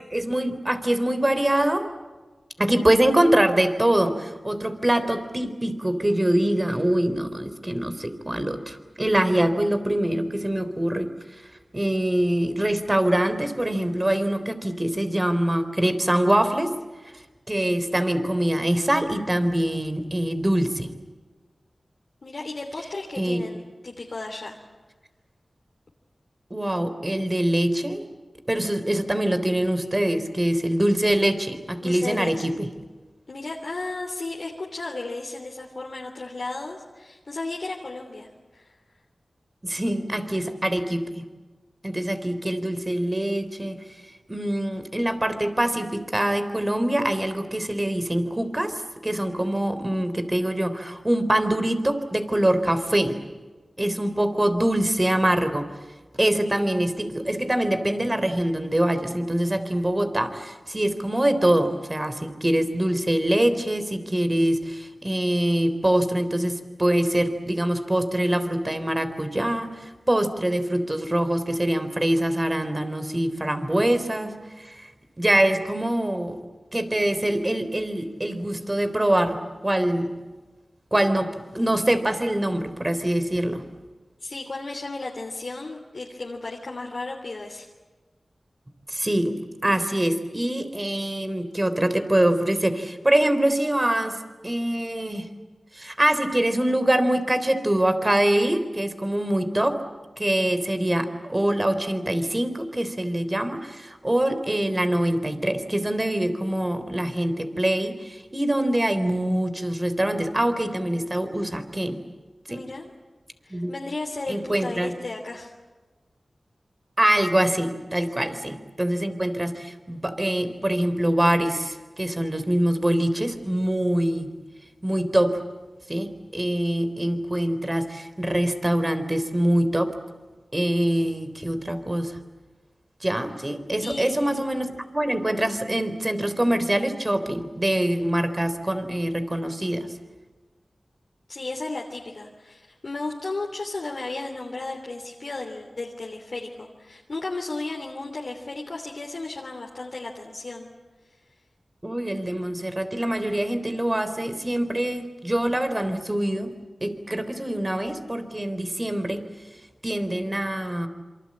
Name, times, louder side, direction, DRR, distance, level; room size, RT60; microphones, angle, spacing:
voice 1, 0.1-1.9 2.6-11.1 11.4-11.5 11.7-16.7 17.5-20.9 23.2-23.4 26.5-28.1 28.5-32.7 39.6-41.2 41.8-43.8 44.3-53.2 53.8-55.7 56.2-74.9 75.2-76.4 76.7-80.1 80.9-83.6 88.9-89.4 89.6-94.2 94.4-95.3 95.7-99.8 100.2-112.0 112.5-112.6 113.5-113.7 114.3-114.9 117.0-124.3 124.8-125.4 125.9-129.9 130.5-132.2 133.0-139.9 151.8-156.5 156.8-159.2 159.8-160.9, right 1 dB, 25° right, 10 dB, 3.7 m, -24 dB
voice 2, 22.2-24.6 31.8-32.4 33.3-38.7 84.2-87.7 112.5-112.9 113.4-115.5 118.1-118.3 133.8-134.5 141.3-150.7, left 2 dB, 70° left, -1 dB, 3.2 m, -34 dB
27.0 x 24.5 x 8.8 m, 1.3 s
cardioid pair, 40°, 0 cm